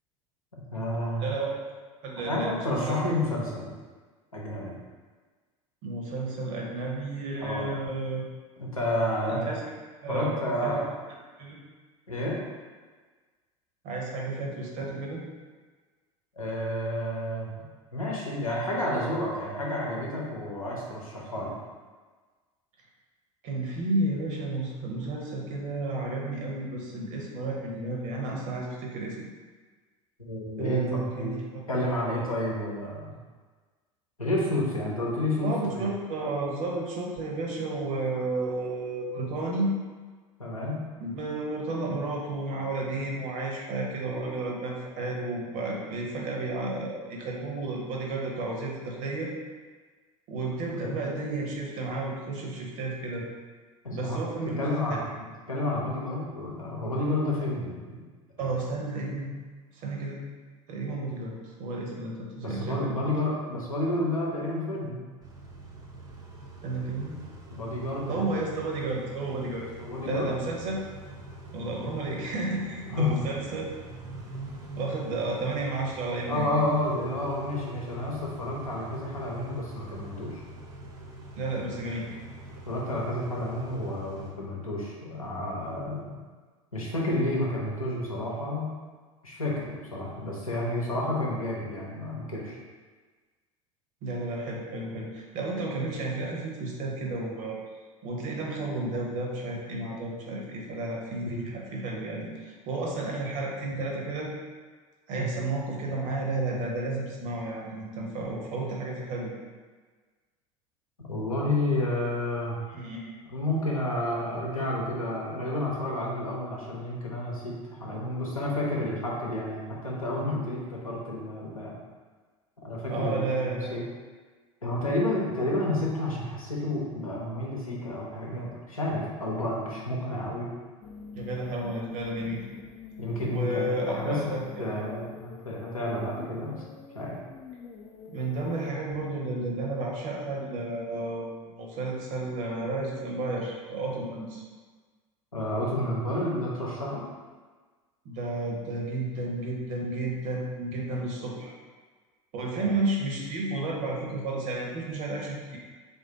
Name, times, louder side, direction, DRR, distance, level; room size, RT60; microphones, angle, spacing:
voice 1, 0.7-1.2 2.3-3.7 4.3-4.8 7.4-7.7 8.6-9.5 10.1-10.9 12.1-12.4 16.4-17.5 17.9-21.5 30.2-31.3 31.7-33.2 34.2-35.9 40.4-40.8 50.8-50.9 53.8-54.2 54.6-58.0 58.4-58.5 62.4-65.0 67.5-68.3 69.8-70.3 72.9-73.2 76.3-80.4 82.7-86.2 86.7-88.7 89.2-92.6 101.3-101.4 105.1-105.3 111.1-112.6 113.3-121.7 122.6-123.8 124.6-130.5 133.0-136.6 136.9-137.2 145.3-147.0 152.6-152.7, left 1 dB, 85° left, -4 dB, 0.8 m, -30 dB
voice 2, 2.0-3.0 5.8-8.3 9.3-9.6 10.0-10.3 10.6-10.8 11.4-11.6 13.8-15.2 23.4-29.3 30.6-31.6 35.4-39.7 41.0-49.3 50.3-53.3 53.9-55.1 58.4-59.3 59.7-60.2 60.7-63.1 66.6-67.2 68.1-69.7 70.0-70.8 71.5-73.7 74.8-76.5 81.3-82.1 94.0-97.6 98.0-104.3 105.1-109.3 112.7-113.2 122.9-123.7 131.1-132.4 133.3-134.9 138.1-144.4 148.0-151.5 152.3-155.6, right 2 dB, 45° right, -1 dB, 0.8 m, -32 dB
Car / Idling / Accelerating revving vroom, 65.2-84.3, right 2 dB, 20° right, 0.7 m, -44 dB
sound 1, 130.8-138.7, left 5 dB, 30° left, 0.4 m, -46 dB
3.3 x 2.7 x 3.7 m, 1.4 s
figure-of-eight pair, 75°, 18 cm